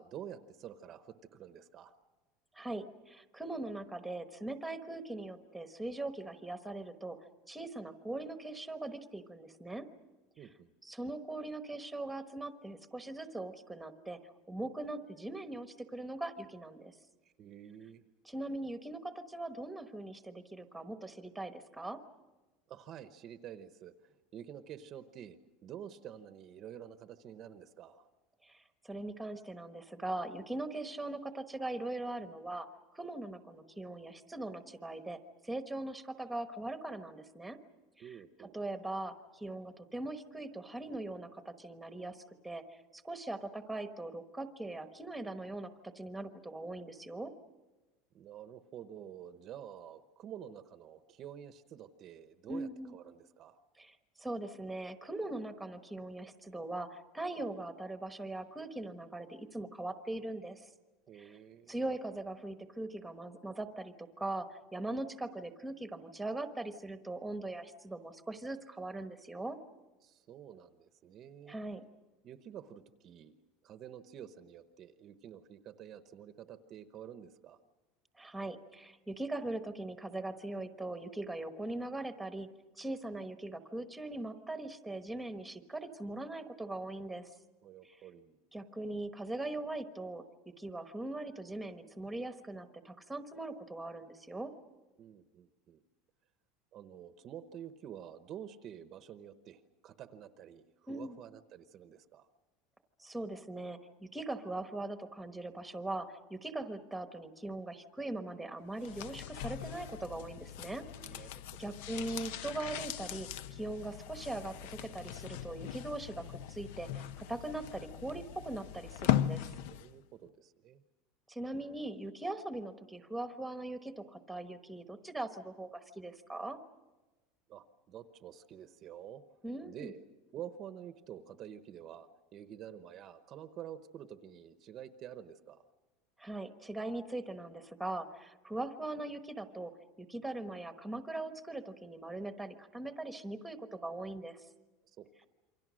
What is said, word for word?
どうやって空から降ってくるんですか？はい。雲の中で冷たい空気によって水蒸気が冷やされると、小さな氷の結晶ができていくんですね。うんうん。その氷の結晶が集まって少しずつ大きくなって、重くなって地面に落ちてくるのが雪なんです。へえ。ちなみに雪の形はどんな風にしてできるかもっと知りたいですか？あ、はい、知りたいです。雪の結晶ってどうしてあんなにいろいろな形になるんですか？それに関してなんですが、雪の結晶の形がいろいろあるのは、雲の中の気温や湿度の違いで成長の仕方が変わるからなんですね。うんうん。例えば、気温がとても低いと針のような形になりやすくて、少し暖かいと六角形や木の枝のような形になることが多いんですよ。なるほど。じゃあ、雲の中の気温や湿度ってどうやって変うん。わるんですか？そうですね。雲の中の気温や湿度は太陽が当たる場所や空気の流れでいつも変わっているんです。へえ。強い風が吹いて空気が混ざ混ざったりとか、山の近くで空気が持ち上がったりすると温度や湿度も少しずつ変わるんですよ。そうなんですね。はい。雪が降るとき、風の強さによって雪の降り方や積もり方って変わるんですか？はい。雪が降るときに風が強いと雪が横に流れたり、小さな雪が空中に舞ったりして地面にしっかり積もらないことが多いんです。あ、やっぱり。逆に風が弱いと雪はふんわりと地面に積もりやすくなってたくさん積もることがあるんですよ。うんうんうん。あの、積もった雪はどうして場所によって硬くなったり、ふわふうん。わだったりするんですか？そうですね。雪がふわふわだと感じる場所は、雪が降った後に気温が低いままであまり凝縮されてないことが多いんですね。なるほど。逆に人が歩いたり、気温が少し上がって溶けたりすると雪同士がくっついて硬くなったり氷っぽくなったりするんです。そういうことですね。ちなみに雪遊びの時、ふわふわな雪と硬い雪、どっちで遊ぶ方が好きですか？あ、どっちも好きですよ。うん。で、ふわふわな雪と硬い雪では、雪だるまや鎌倉を作るときに違いってあるんですか？はい、違いについてなんですが、ふわふわな雪だと雪だるまやかまくらを作るときに丸めたり固めたりしにくいことが多いんです。そっか。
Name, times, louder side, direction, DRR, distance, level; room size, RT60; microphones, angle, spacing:
voice 1, 0.0-1.9 10.4-10.7 17.4-18.0 22.7-28.1 38.0-38.6 48.1-53.6 61.1-61.8 70.0-71.6 72.2-73.3 73.6-77.6 87.6-88.4 95.0-95.8 96.7-102.3 111.0-111.8 119.7-120.8 127.5-129.2 129.6-130.0 130.3-135.6 144.9-145.3, right 9 dB, 35° right, 10 dB, 1.0 m, -49 dB
voice 2, 2.5-7.2 7.5-9.9 10.8-14.2 14.5-16.9 18.2-22.0 28.4-32.7 32.9-35.2 35.4-37.6 38.0-38.1 38.4-47.3 52.5-52.9 53.8-60.6 61.1-61.4 61.7-69.6 71.5-71.8 78.2-82.5 82.8-87.3 87.9-88.0 88.5-90.2 90.6-94.5 100.9-101.2 103.0-110.8 111.1-111.3 111.6-119.4 121.3-126.6 129.4-129.9 136.2-139.7 140.0-144.4, right 2 dB, 5° right, 8 dB, 1.2 m, -41 dB
sound 1, 108.8-120.0 120.3-120.4, left 12 dB, 70° left, 0.8 m, -39 dB
28.5 x 24.5 x 6.3 m, 1.2 s
cardioid pair, 165°, 0 cm